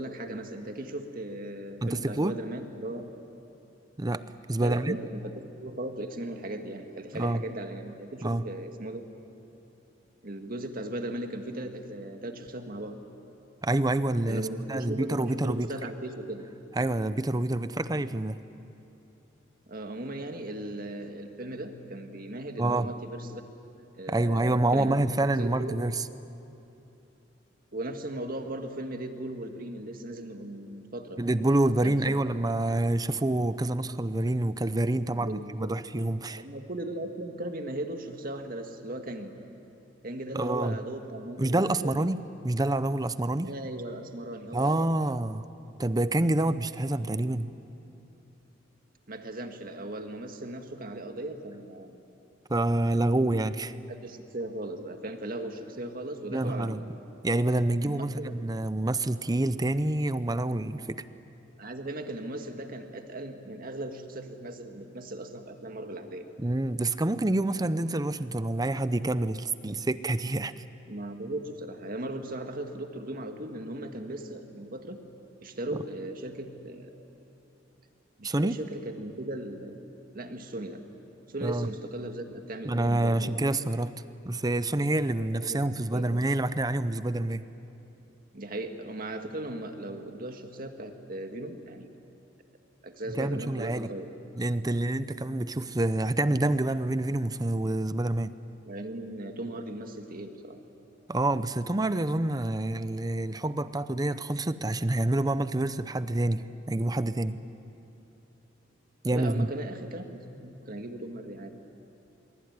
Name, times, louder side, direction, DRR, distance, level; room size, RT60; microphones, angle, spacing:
voice 1, 0.0-3.1 4.6-9.1 10.2-13.0 14.3-16.5 19.7-23.4 23.7-25.0 25.4-25.8 27.7-31.3 31.8-32.2 35.1-35.7 36.3-39.3 40.0-42.1 43.4-44.8 49.1-52.0 53.9-56.8 57.8-58.4 61.6-66.2 70.9-75.0 75.4-77.1 78.2-79.8 80.1-80.8 81.3-83.7 85.4-86.2 88.3-91.9 92.8-94.1 98.7-100.6 109.1-111.5, right 1 dB, 50° right, 5 dB, 2.0 m, -38 dB
voice 2, 1.8-2.4 4.0-5.0 7.2-7.4 8.2-8.5 13.6-15.7 16.8-18.4 22.6-22.9 24.1-26.0 31.2-36.4 40.3-40.8 41.4-43.5 44.5-45.5 45.8-47.5 52.5-53.8 56.3-56.9 57.2-61.0 66.4-70.6 78.2-78.6 81.4-81.7 82.7-83.9 84.2-87.5 93.2-93.9 94.3-98.3 101.1-107.4 109.0-109.5, right 2 dB, 20° right, 13 dB, 0.7 m, -27 dB
24.5 x 23.5 x 9.6 m, 2.9 s
head